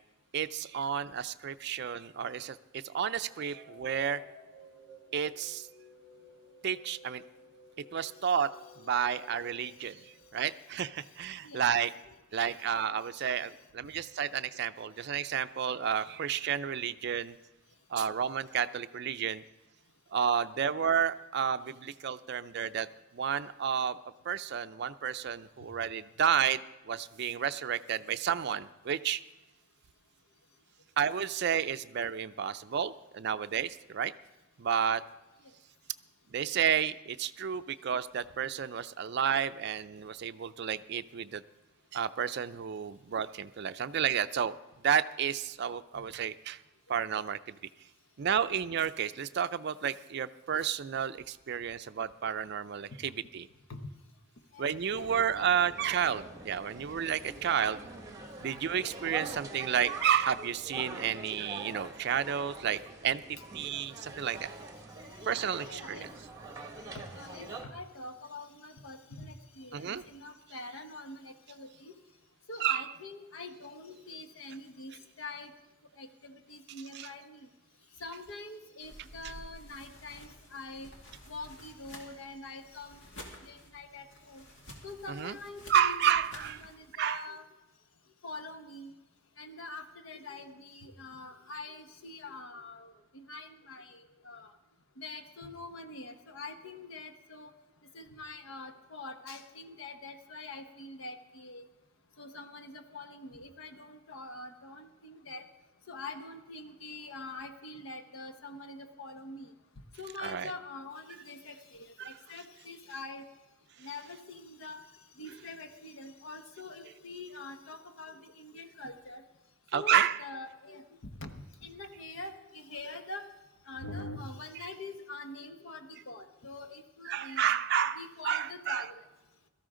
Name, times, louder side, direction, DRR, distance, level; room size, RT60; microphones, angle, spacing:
voice 1, 0.3-4.2 5.1-5.7 6.6-7.2 7.9-8.5 8.8-11.9 12.3-17.4 17.9-19.4 20.1-22.9 23.1-24.0 24.3-29.2 31.0-34.1 34.6-35.0 36.3-41.4 41.9-44.6 44.8-46.6 46.9-47.6 48.2-53.5 54.6-57.8 58.4-64.5 65.2-66.1 69.7-70.0 72.6-72.9 76.9-77.1 85.1-85.4 85.7-86.6 87.0-87.3 110.2-110.5 112.0-112.2 119.7-120.2 124.6-124.7 127.1-128.9, right 8 dB, 55° right, 12 dB, 0.4 m, -31 dB
sound 1, 3.2-11.1, equal, 45° left, 5.3 m, -56 dB
voice 2, 54.5-55.5 57.7-57.8 65.6-66.1 66.9-71.9 72.5-75.5 76.0-77.5 78.0-80.9 81.3-83.1 83.4-84.4 84.8-86.2 86.6-87.4 88.2-88.9 89.4-94.5 95.0-97.5 97.9-101.7 102.2-105.4 105.9-109.5 110.0-113.2 113.8-114.8 115.2-119.2 119.7-120.8 121.2-121.3 121.6-123.2 123.7-127.5 127.9-128.9, left 2 dB, 80° left, 7 dB, 1.1 m, -45 dB
sound 2, 54.9-67.7, right 2 dB, 15° right, 1.4 m, -45 dB
sound 3, 78.8-86.7, left 1 dB, 65° left, 2.2 m, -51 dB
17.0 x 13.5 x 3.8 m, 1.1 s
head